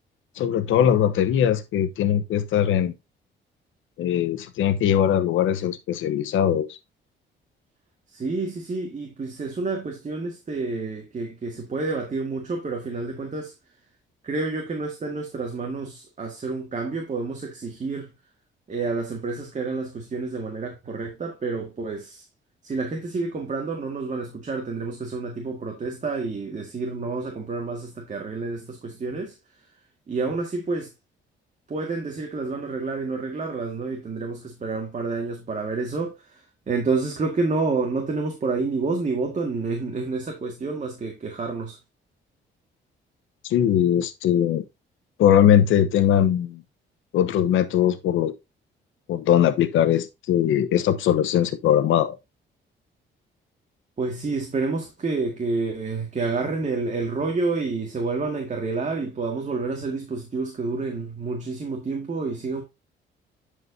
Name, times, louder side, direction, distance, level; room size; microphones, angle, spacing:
voice 1, 0.4-2.9 4.0-6.8 43.4-44.6 45.2-46.6 47.1-48.3 49.1-52.2, left 10 dB, 80° left, 1.0 m, -20 dB
voice 2, 8.1-13.5 14.2-18.1 18.7-22.2 22.6-29.4 30.1-30.9 31.7-36.4 36.7-41.8 54.0-62.6, right 3 dB, 35° right, 2.0 m, -29 dB
11.0 x 5.0 x 2.7 m
cardioid pair, 90°, 20 cm